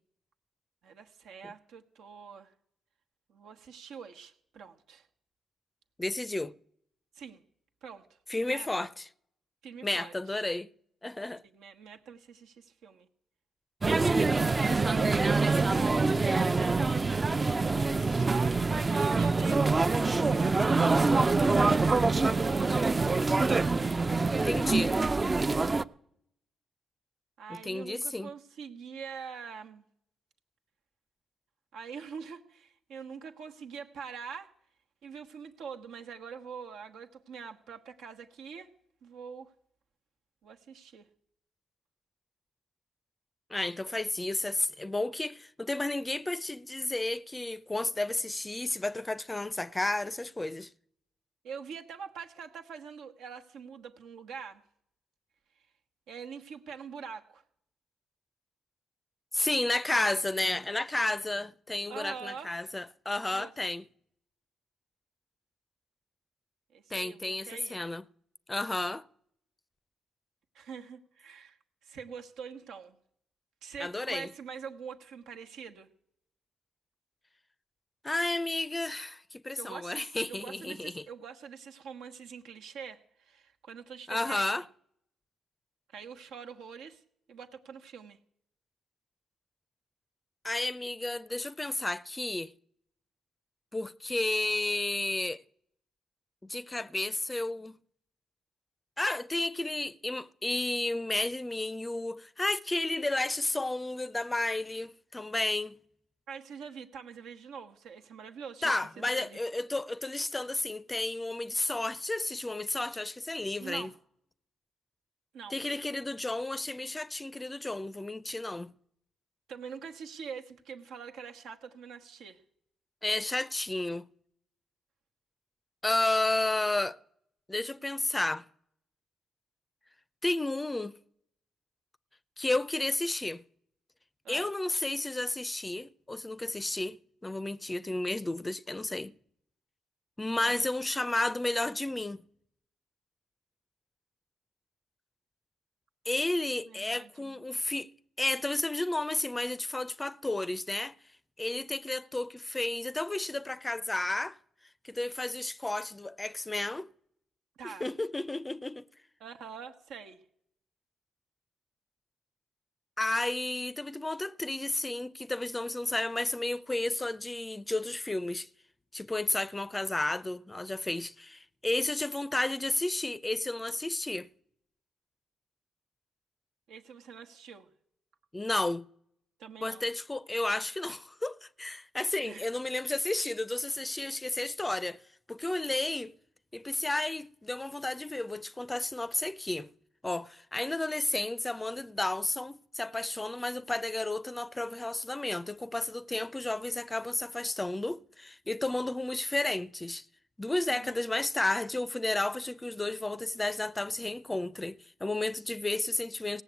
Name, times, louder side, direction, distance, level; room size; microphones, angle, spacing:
voice 1, 0.8-2.5 3.3-5.1 7.1-7.4 7.8-8.2 8.5-8.9 9.6-10.2 11.4-13.1 14.6-17.2 17.6-22.8 27.4-29.9 31.7-34.5 35.0-38.7 39.0-39.5 40.4-41.0 43.8-43.9 51.4-54.6 56.1-57.4 61.9-62.5 63.3-63.5 66.7-67.8 70.5-73.0 73.6-75.9 79.6-84.6 85.9-87.0 87.3-88.2 106.3-109.4 113.6-113.9 115.3-115.6 119.5-122.4 134.2-134.5 140.4-140.7 146.6-147.4 157.6-157.9 159.2-160.2 176.7-177.7 179.4-179.9 182.2-182.5 200.7-200.9, right 6 dB, 80° right, 1.2 m, -44 dB
voice 2, 6.0-6.5 8.3-8.9 9.8-10.7 11.0-11.4 24.3-25.0 27.5-28.3 43.5-50.7 59.3-63.8 66.9-68.0 68.5-69.0 73.8-74.3 78.0-81.1 84.1-84.6 90.4-92.5 93.7-95.4 96.4-97.8 99.0-105.8 108.6-113.9 115.5-118.7 123.0-124.1 125.8-127.0 127.5-128.4 130.2-131.0 132.4-133.4 134.3-139.1 140.2-142.2 146.1-147.9 148.2-150.9 151.4-154.4 154.8-156.9 157.6-158.8 163.0-168.5 168.9-174.3 178.3-178.9 179.6-185.0 185.3-186.1 186.5-189.7 190.0-200.0 200.4-206.4, left 2 dB, 20° left, 0.5 m, -32 dB
sound 1, 13.8-25.8, right 3 dB, 30° right, 0.5 m, -25 dB
17.0 x 7.3 x 8.1 m
supercardioid pair, 65°, 0 cm